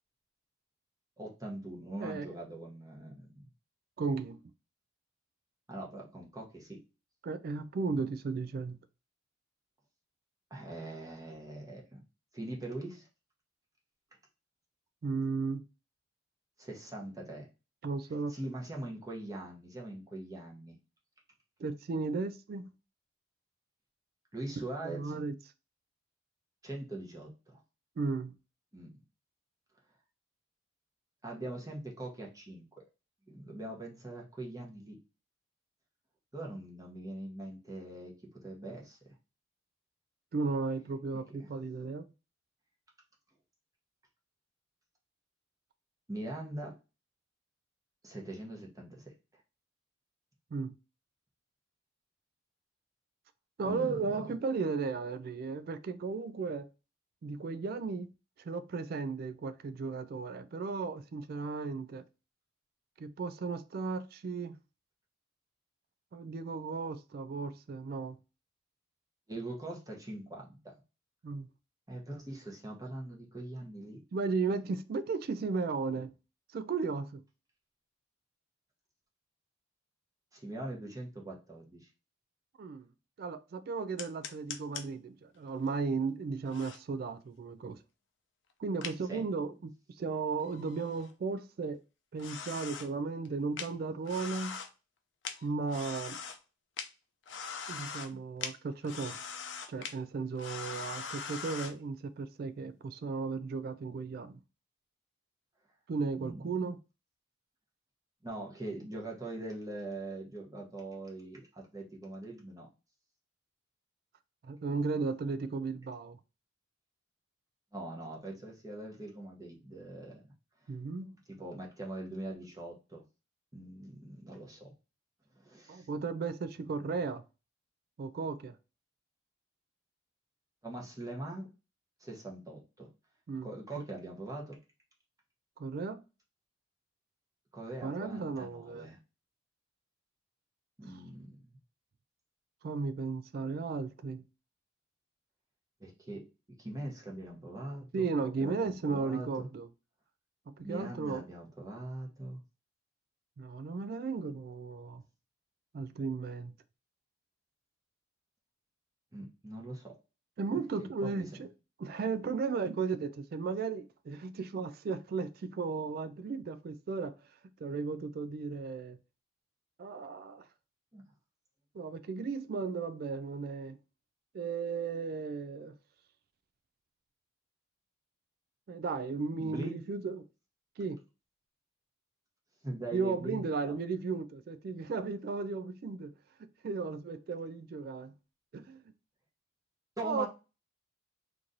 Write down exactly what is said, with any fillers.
ottantuno, non ha Eh, giocato con... eh, con chi? Ah no, però con Cocchi sì. Eh, eh, appunto ti sto dicendo. Eh, Filipe Luis, Mm, sessantatré. non so, Sì, ma siamo in quegli anni, siamo in quegli anni. terzini destri? Luis Suarez, Suarez. centodiciotto. Mm. Mm. Abbiamo sempre Cocchi a cinque. Dobbiamo pensare a quegli anni lì. Ora non, non mi viene in mente chi potrebbe essere. Tu non hai proprio la più pallida idea? Miranda, settecentosettantasette. Mm. No, non non ho la più pallida idea, Henry, eh, perché comunque di quegli anni ce l'ho presente qualche giocatore, però sinceramente che possano starci Diego Costa forse, no. Diego Costa cinquanta. Mm. Eh, però visto, stiamo parlando di quegli anni lì. Immagini, metti, mettici Simeone, sono curioso. Simeone duecentoquattordici. Mm. Allora, sappiamo che è dell'Atletico Madrid, cioè, ormai diciamo è assodato come cosa. Quindi a questo Sì. punto stiamo- dobbiamo forse pensare solamente non tanto a ruolo, ma diciamo al calciatore, cioè nel senso al calciatore in sé per sé che possono aver giocato in quegli anni. Tu ne hai qualcuno? No, che giocatori del giocatori Atletico Madrid no. Non credo Atletico Bilbao. No, no, penso che sia Atletico Madrid. eh, Mhm. Tipo, mettiamo del duemiladiciotto. Mm, non lo so. Potrebbe esserci Correa o Coquia. Thomas Lemar, sessantotto. Mm. Co- Cocchi abbiamo provato. Correa? Correa quarantanove. quarantanove. Mm, Fammi pensare altri. perché Jimenez l'abbiamo provato. Sì, no, l'abbiamo Jimenez me lo provato. ricordo. Ma più che Miranda altro l'abbiamo provato. no, non me ne vengono altri in mente. Mm, non lo so. È molto... Perché poi mi eh, cioè, eh, il problema è cosa ho detto, se magari ti fossi Atletico Madrid a quest'ora ti avrei potuto dire... Ah, no, perché Griezmann, vabbè, non è... Eh, eh, dai, mi, mi Blind, rifiuto... Chi? dai, Io Blind, Blind, dai, non mi rifiuto. Se ti capitava di Blind, io lo smettevo di giocare. Toma, Oh,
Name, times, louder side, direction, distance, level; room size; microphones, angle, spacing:
voice 1, 1.2-3.5 5.7-6.8 10.5-12.0 12.3-13.1 16.6-17.5 18.3-20.8 24.3-25.1 26.6-27.6 28.7-28.9 31.2-32.6 33.3-35.0 36.3-38.2 38.4-39.2 41.4-41.5 46.1-46.7 48.0-49.1 53.6-54.2 69.3-70.7 71.9-74.0 80.3-81.9 89.1-89.2 106.2-106.5 108.2-112.7 117.7-120.2 121.3-123.0 123.5-124.7 125.3-125.9 130.6-131.5 132.0-132.9 133.4-134.6 137.5-139.0 140.8-141.6 145.8-146.2 146.6-149.5 150.6-152.4 159.1-159.9 161.0-161.4 170.9-171.0 179.3-179.8 182.6-183.8 190.0-190.3, right 1 dB, 20° right, 0.9 m, -42 dB
voice 2, 4.0-4.4 7.2-8.8 15.0-15.6 17.8-18.3 21.6-22.6 24.8-25.4 28.0-28.3 40.3-42.0 50.5-50.8 53.6-56.7 57.2-58.1 58.5-62.0 63.0-64.6 66.1-68.2 71.2-71.5 74.1-76.1 76.5-77.2 82.6-82.9 83.2-87.8 88.6-89.7 90.0-91.8 92.1-94.6 95.4-96.2 97.7-99.2 99.7-104.4 105.9-106.8 114.4-116.2 120.7-121.1 125.7-127.2 128.0-128.6 133.3-133.5 135.6-136.0 137.8-138.9 142.6-144.2 147.9-149.7 150.5-151.2 153.4-155.0 155.7-156.5 160.4-161.5 161.8-167.1 167.6-169.0 169.8-170.4 171.7-173.8 174.3-175.7 178.7-180.2 180.8-181.0 182.9-186.1 186.6-188.1 188.5-188.8 190.0-190.3, right 4 dB, 50° right, 0.3 m, -35 dB
sound 1, 84.0-84.8 86.5-86.8 88.8-88.9 90.4-91.1 92.2-92.9 93.3-93.4 93.6-93.7 94.1-94.7 95.3-96.4 96.8-96.9 97.3-98.1 98.4-98.5 98.8-99.9 100.4-101.7, left 6 dB, 70° left, 0.5 m, -41 dB
3.0 x 2.6 x 3.8 m
head